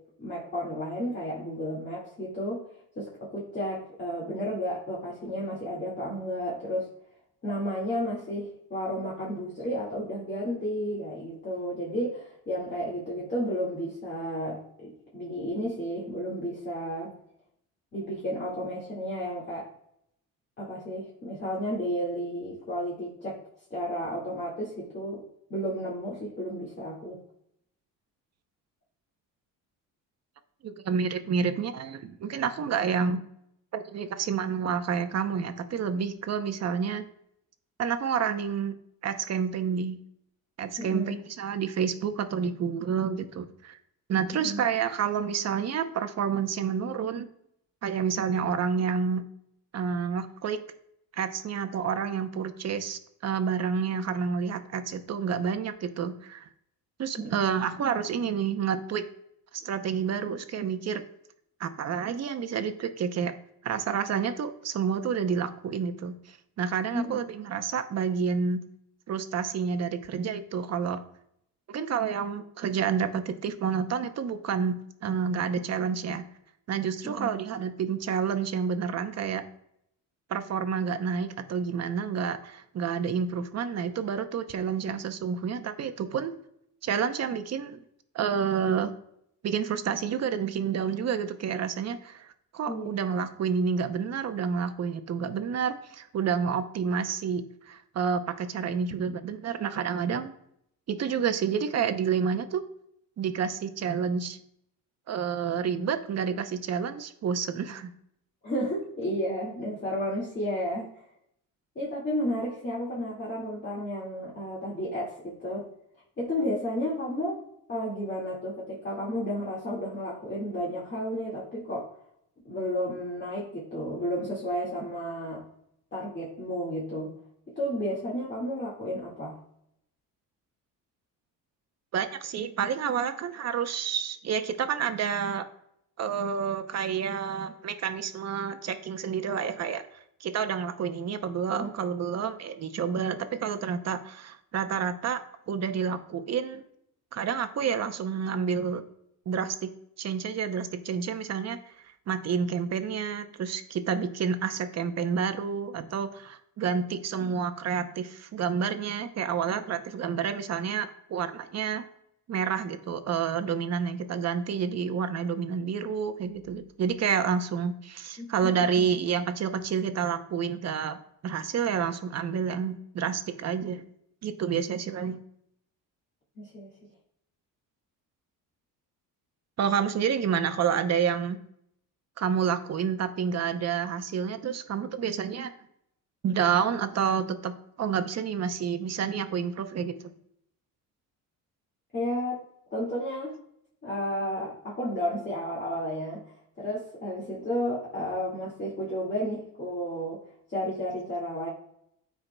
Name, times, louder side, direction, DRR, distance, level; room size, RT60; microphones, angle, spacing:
voice 1, 0.2-2.6 3.0-6.9 7.4-17.1 17.9-19.7 20.6-23.4 23.7-25.3 25.5-27.2 40.8-41.2 44.4-44.6 57.2-57.4 66.9-67.2 77.0-77.3 92.7-93.1 108.4-110.9 111.8-115.7 116.2-117.4 117.7-121.9 122.5-125.4 125.9-127.1 127.6-129.4 141.6-141.7 157.2-157.3 168.2-168.8 176.4-176.7 191.9-192.4 192.7-193.4 193.8-196.2 196.6-200.2 200.5-201.5, equal, 30° left, -7 dB, 2.0 m, -32 dB
voice 2, 30.6-33.2 33.7-37.0 37.8-38.8 39.0-40.0 40.6-43.8 44.1-47.3 47.8-49.2 49.7-50.6 51.1-56.5 57.0-59.0 59.5-61.0 61.6-63.3 63.6-68.6 69.1-71.0 71.7-74.8 75.0-76.3 76.7-79.4 80.3-86.3 86.8-87.8 88.1-88.9 89.4-92.3 92.5-100.3 100.9-102.6 103.2-104.4 105.1-107.9 131.9-135.5 136.0-139.8 140.2-145.2 145.5-146.6 147.1-148.8 149.3-149.7 150.0-151.6 152.1-161.8 162.3-173.8 174.2-175.2 179.6-181.4 182.2-185.5 186.2-189.9, right 7 dB, 45° right, 9 dB, 0.8 m, -29 dB
13.0 x 4.7 x 2.3 m, 0.73 s
cardioid pair, 115°, 36 cm